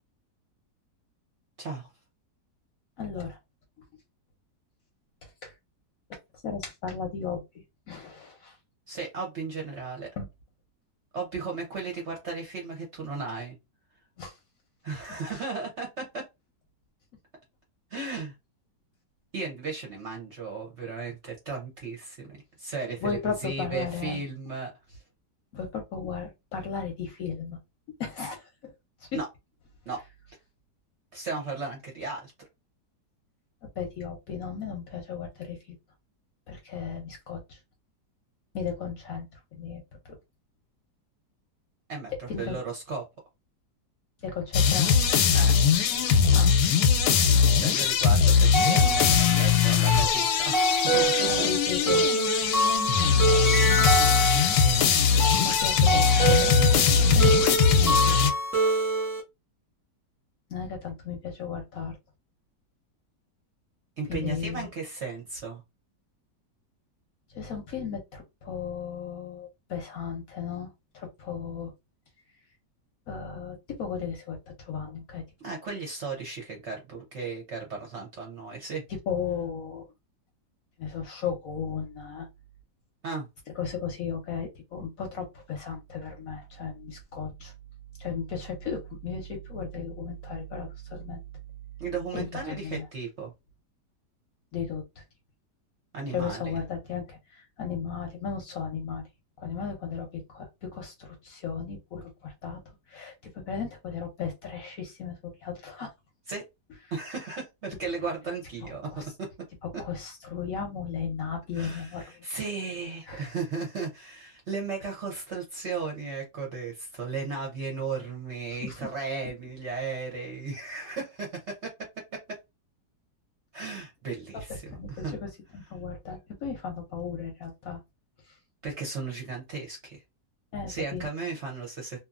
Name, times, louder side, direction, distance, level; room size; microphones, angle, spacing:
voice 1, 1.6-1.9 8.9-10.1 11.1-13.6 14.8-16.2 17.9-18.3 19.3-25.0 29.1-29.3 29.9-30.0 31.1-32.3 41.9-42.1 42.4-43.0 45.3-45.6 47.6-51.5 64.0-65.6 75.4-78.8 83.0-83.3 91.8-93.3 95.9-96.6 106.3-106.4 106.9-109.3 111.5-121.7 123.5-124.6 124.9-125.1 128.6-130.0 130.7-132.0, right 4 dB, 55° right, 0.8 m, -35 dB
voice 2, 3.0-3.4 5.2-5.5 6.4-8.6 10.2-10.3 14.2-14.4 15.1-15.4 23.0-24.2 25.5-27.6 28.0-29.2 33.6-35.8 36.5-37.6 38.5-40.2 42.3-42.6 44.2-44.9 46.3-46.5 47.8-47.9 51.3-52.1 52.6-54.2 55.3-58.3 60.5-62.0 64.1-64.7 67.3-71.7 73.1-75.2 78.9-79.9 80.8-82.3 83.6-87.5 88.0-91.2 92.1-92.9 94.5-95.0 96.1-99.0 99.4-102.6 102.9-105.9 108.6-109.1 109.6-112.4 113.1-113.3 118.5-118.9 124.5-127.8 128.3-128.4 130.5-131.1, left 6 dB, 65° left, 0.9 m, -35 dB
sound 1, 44.5-58.3, left 6 dB, 90° left, 1.3 m, -21 dB
sound 2, 48.5-59.2, right 1 dB, ahead, 0.8 m, -26 dB
2.7 x 2.6 x 2.4 m
omnidirectional pair, 1.9 m